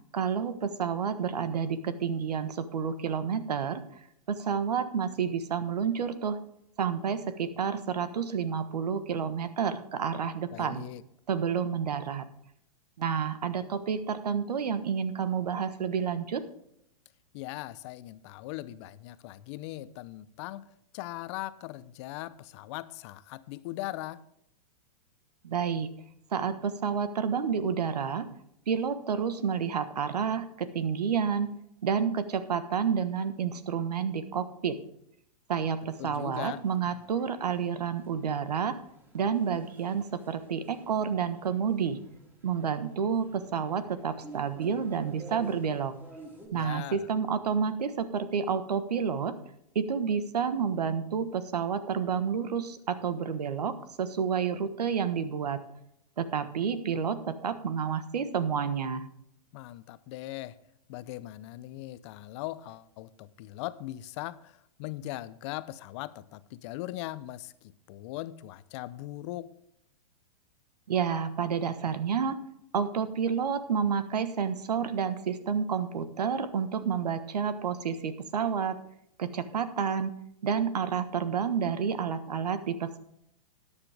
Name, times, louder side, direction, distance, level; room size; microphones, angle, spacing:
voice 1, 0.1-3.8 4.3-6.4 6.8-10.8 11.3-12.2 13.0-16.4 25.4-25.9 26.3-28.3 28.7-31.5 31.8-34.7 35.5-38.7 39.1-42.0 42.4-45.9 46.5-49.3 49.7-55.6 56.2-59.0 70.9-72.4 72.7-78.7 79.2-80.1 80.4-83.0, right 7 dB, 85° right, 1.2 m, -30 dB
voice 2, 10.5-11.0 17.3-24.2 36.0-36.6 46.5-47.1 59.5-60.6 60.9-69.5, left 16 dB, 45° left, 0.7 m, -40 dB
sound 1, 35.9-46.5, right 2 dB, 10° right, 3.0 m, -52 dB
13.5 x 9.8 x 3.5 m
hypercardioid pair, 125°, 20 cm